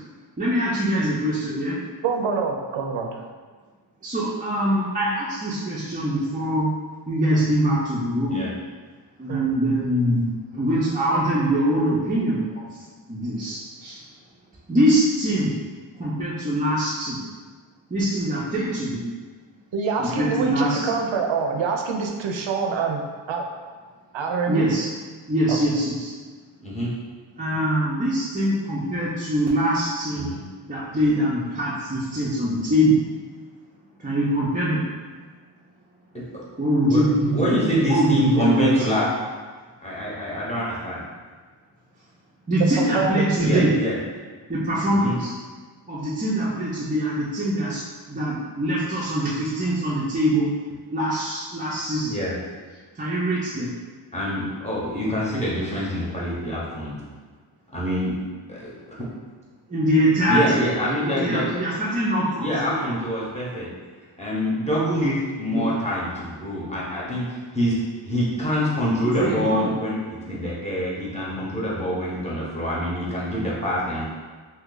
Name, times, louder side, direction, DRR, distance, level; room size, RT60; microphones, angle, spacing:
voice 1, 0.4-1.8 4.0-6.8 7.1-8.4 9.2-10.3 10.5-12.8 13.1-14.0 14.7-15.6 16.0-17.2 17.9-19.0 20.0-20.9 24.5-24.9 25.3-26.1 27.4-30.3 30.7-33.0 34.0-34.8 36.6-37.6 37.9-38.7 42.5-43.7 44.5-45.4 45.9-50.5 50.9-52.1 52.9-53.7 59.7-60.7 61.0-62.9 65.5-65.7 69.0-69.7, right 1 dB, 20° right, -7 dB, 0.4 m, -23 dB
voice 2, 2.0-3.2 9.3-9.5 19.7-23.0 23.3-23.4 24.1-24.7 25.5-25.6 42.6-43.3, right 5 dB, 80° right, 2 dB, 0.5 m, -25 dB
voice 3, 26.6-26.9 30.2-30.4 36.1-36.4 36.9-37.0 37.3-39.1 39.8-41.0 43.4-43.9 44.9-45.2 52.1-52.3 54.1-56.9 57.7-58.1 58.5-58.7 60.3-61.5 62.4-63.7 64.2-74.0, equal, 15° left, -7 dB, 0.7 m, -25 dB
2.7 x 2.3 x 3.7 m, 1.4 s
wide cardioid pair, 145°, 45 cm